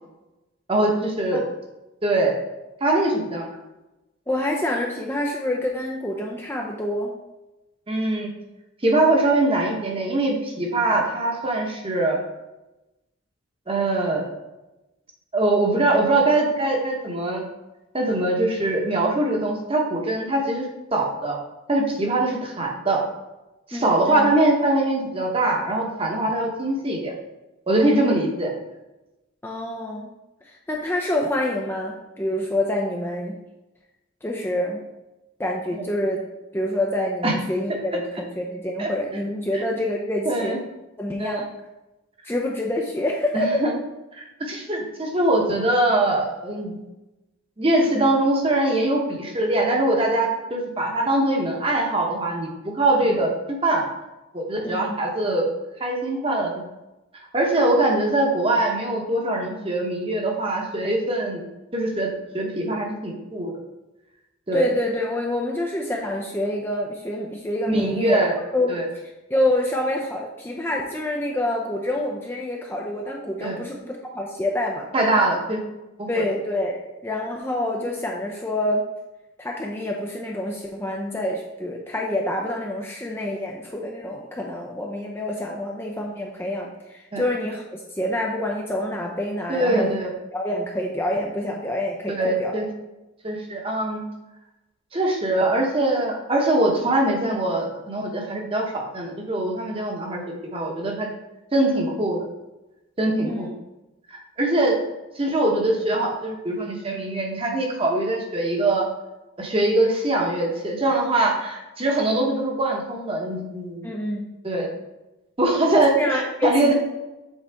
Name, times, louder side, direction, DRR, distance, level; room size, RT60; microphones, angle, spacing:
voice 1, 0.7-1.4 2.0-2.3 2.8-3.5 7.9-8.3 8.8-12.2 13.7-14.3 15.3-17.4 17.9-21.4 21.7-23.0 23.7-27.1 27.7-28.5 37.2-37.3 37.7-37.8 38.8-38.9 39.5-39.6 40.2-40.6 41.2-41.5 43.3-43.7 44.1-46.8 47.6-53.3 53.6-53.8 54.3-55.4 55.8-56.6 57.3-61.4 61.7-63.5 64.5-64.7 67.7-68.3 68.7-68.9 73.4-73.6 74.9-75.6 76.0-76.2 87.1-87.2 89.5-90.1 92.1-92.7 93.2-94.0 94.9-100.2 100.5-101.1 101.5-102.3 103.0-103.5 104.1-104.7 105.2-108.8 109.4-113.8 114.4-114.7 115.4-116.7, right 2 dB, 25° right, 1 dB, 1.0 m, -22 dB
voice 2, 4.3-7.1 20.4-20.5 23.7-24.3 27.9-28.1 29.4-30.1 30.4-33.4 34.2-34.8 35.4-36.2 36.5-40.6 41.0-41.4 42.2-43.6 53.1-53.2 54.6-55.0 64.5-68.7 69.3-74.9 76.1-78.8 79.4-90.0 90.3-92.5 103.2-103.5 113.8-114.3 116.0-116.7, left 1 dB, 10° left, 0 dB, 0.5 m, -27 dB
7.4 x 4.1 x 3.4 m, 1.0 s
head